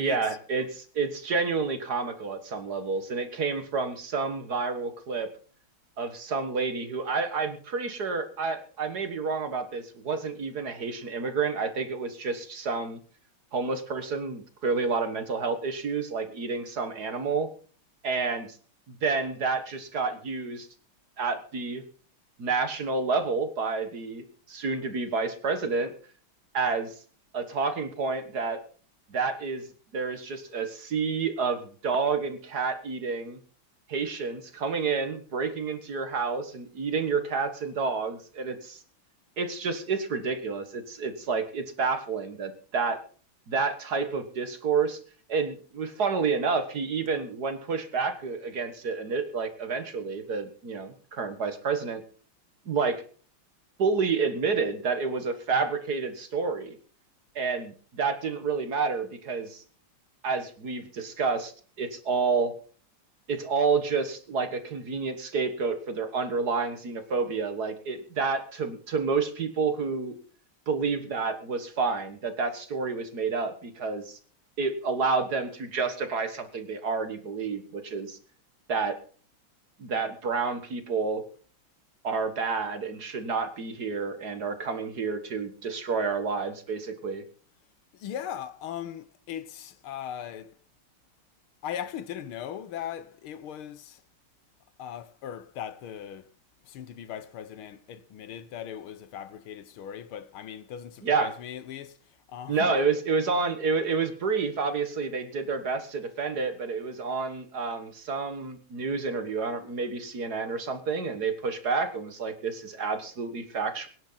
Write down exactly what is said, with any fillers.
Yeah, It's it's it's genuinely comical at some levels, and it came from some viral clip of some lady who I I'm pretty sure I I may be wrong about this, wasn't even a Haitian immigrant. I think it was just some homeless person, clearly a lot of mental health issues, like eating some animal, and then that just got used at the national level by the soon to be vice president as a talking point that that is there is just a sea of dog and cat eating Haitians coming in, breaking into your house and eating your cats and dogs, and it's it's just it's ridiculous. It's it's like it's baffling that that that type of discourse. And funnily enough, he even when pushed back against it, and it like eventually the you know current vice president like fully admitted that it was a fabricated story, and that didn't really matter because, as we've discussed, it's all it's all just like a convenient scapegoat for their underlying xenophobia. Like it that to to most people who believed that was fine, that that story was made up because it allowed them to justify something they already believed, which is that that brown people are bad and should not be here and are coming here to destroy our lives, basically. Yeah, um, it's, uh, I actually didn't know that it was, uh, or that the soon-to-be vice president admitted that it was a fabricated story, but I mean, it doesn't surprise yeah. me at least. Um, no, it was, it was on, it, it was brief. Obviously, they did their best to defend it, but it was on um, some news interview, I don't, maybe C N N or something, and they pushed back and was like, this is absolutely fact,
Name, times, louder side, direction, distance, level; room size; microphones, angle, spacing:
voice 1, 0.0-5.3 6.0-13.0 13.5-17.5 18.0-18.6 18.9-20.7 21.2-21.8 22.4-25.9 26.5-26.9 27.3-28.6 29.1-29.6 29.9-33.4 33.9-38.8 39.4-43.0 43.5-45.0 45.3-52.0 52.7-53.0 53.8-56.8 57.4-59.6 60.2-61.5 61.8-62.5 63.3-70.2 70.7-74.2 74.6-78.2 78.7-79.0 79.8-81.2 82.0-87.2 101.0-101.3 102.5-113.9, right 4 dB, 50° right, 1.9 m, -29 dB
voice 2, 87.9-90.6 91.6-94.0 94.8-96.3 96.6-102.0 102.3-102.7, left 9 dB, 75° left, 1.8 m, -39 dB
23.5 x 10.5 x 4.0 m
omnidirectional pair, 2.4 m